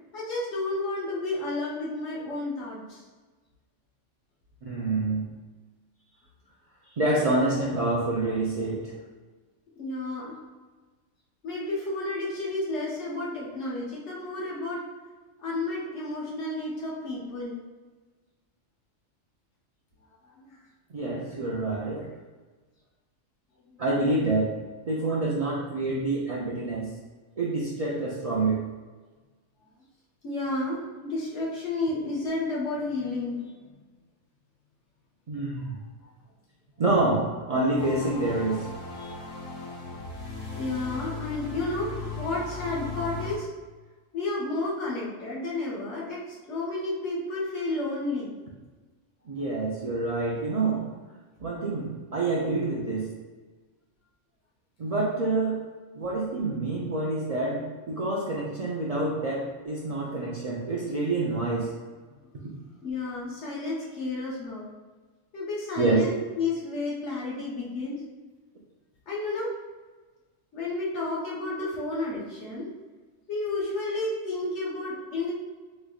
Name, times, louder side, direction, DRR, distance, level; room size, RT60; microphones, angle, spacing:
voice 1, 0.1-3.0 9.8-10.3 11.4-14.8 15.4-17.6 20.2-20.6 23.7-23.8 30.2-33.6 35.3-35.7 39.0-39.1 40.5-41.9 42.2-43.5 44.1-48.3 62.8-64.7 65.3-68.0 69.1-69.5 70.5-72.7 73.3-75.3, left 2 dB, 65° left, -6 dB, 1.3 m, -31 dB
voice 2, 4.6-5.2 6.9-9.0 20.9-22.0 23.8-24.5 24.9-26.9 27.4-28.6 35.3-35.7 36.8-38.7 49.3-50.9 51.4-53.1 54.8-55.6 55.9-61.7 65.8-66.0, right 2 dB, 65° right, -4 dB, 0.3 m, -27 dB
sound 1, 37.8-43.4, left 3 dB, 85° left, 1.1 m, -37 dB
3.6 x 3.2 x 2.3 m, 1.3 s
omnidirectional pair, 1.3 m